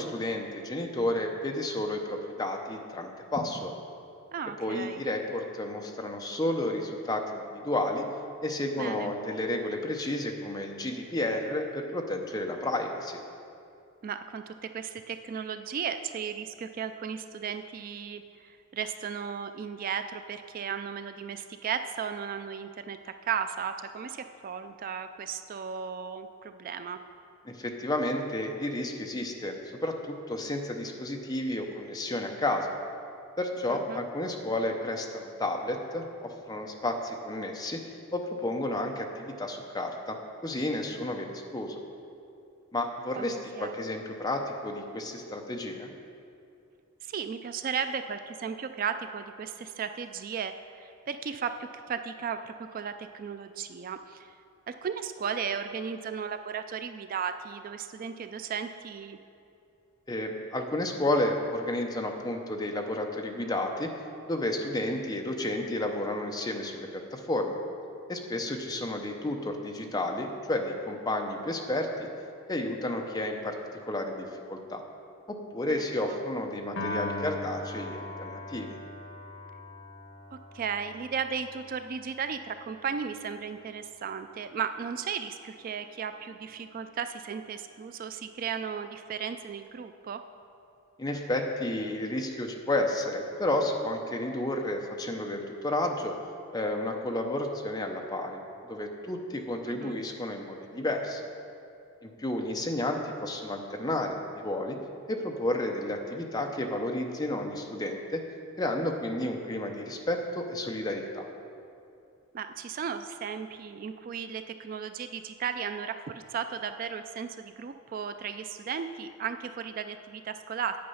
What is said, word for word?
studente genitore vede solo i propri dati tramite password e Ah, poi i okay. report mostrano solo i risultati individuali e Bene. seguono delle regole precise come il G D P R per proteggere la privacy. Ma con tutte queste tecnologie c'è il rischio che alcuni studenti restano indietro perché hanno meno dimestichezza o non hanno internet a casa? Cioè, come si affronta questo problema? Effettivamente il rischio esiste, soprattutto senza dispositivi o connessione a casa. Perciò Mh-mh. alcune scuole prestano tablet, offrono spazi connessi o propongono anche attività su carta, così nessuno viene escluso. Ma vorresti Okay. qualche esempio pratico di queste strategie? Sì, mi piacerebbe qualche esempio pratico di queste strategie per chi fa più c fatica proprio con la tecnologia. Alcune scuole organizzano laboratori guidati dove studenti e docenti. E alcune scuole organizzano appunto dei laboratori guidati dove studenti e docenti lavorano insieme sulle piattaforme e spesso ci sono dei tutor digitali, cioè dei compagni più esperti che aiutano chi è in particolari difficoltà. Oppure si offrono dei materiali cartacei alternativi. Okay, l'idea dei tutor digitali tra compagni mi sembra interessante, ma non c'è il rischio che chi ha più difficoltà si sente escluso o si creano differenze nel gruppo? In effetti il rischio ci può essere, però si può anche ridurre facendo del tutoraggio eh, una collaborazione alla pari, dove tutti Mh, contribuiscono in modi diversi. In più gli insegnanti possono alternare i ruoli e proporre delle attività che valorizzino ogni studente, creando quindi un clima di rispetto e solidarietà. ma ci sono esempi in cui le tecnologie digitali hanno rafforzato davvero il senso di gruppo tra gli studenti, anche fuori dalle attività scola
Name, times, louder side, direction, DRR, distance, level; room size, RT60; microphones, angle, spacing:
voice 1, 0.0-3.7 4.6-8.0 8.4-13.2 27.4-32.7 33.4-37.8 38.1-40.2 40.4-41.8 42.7-45.9 60.1-63.9 64.3-67.6 68.1-72.1 72.5-73.5 73.9-74.8 75.3-78.8 91.0-96.1 96.5-101.2 102.0-104.8 105.1-108.2 108.6-111.3, left 1 dB, 20° left, 2 dB, 0.8 m, -31 dB
voice 2, 4.3-5.0 8.7-9.1 14.0-27.0 33.7-34.0 43.2-43.3 43.6-43.8 47.0-54.3 54.7-59.2 75.7-76.2 80.3-90.2 99.7-100.0 112.3-120.7, right 7 dB, 45° right, 9 dB, 0.3 m, -35 dB
Piano, 76.8-83.1, left 2 dB, 80° left, 1.2 m, -40 dB
8.6 x 8.5 x 5.5 m, 2.6 s
head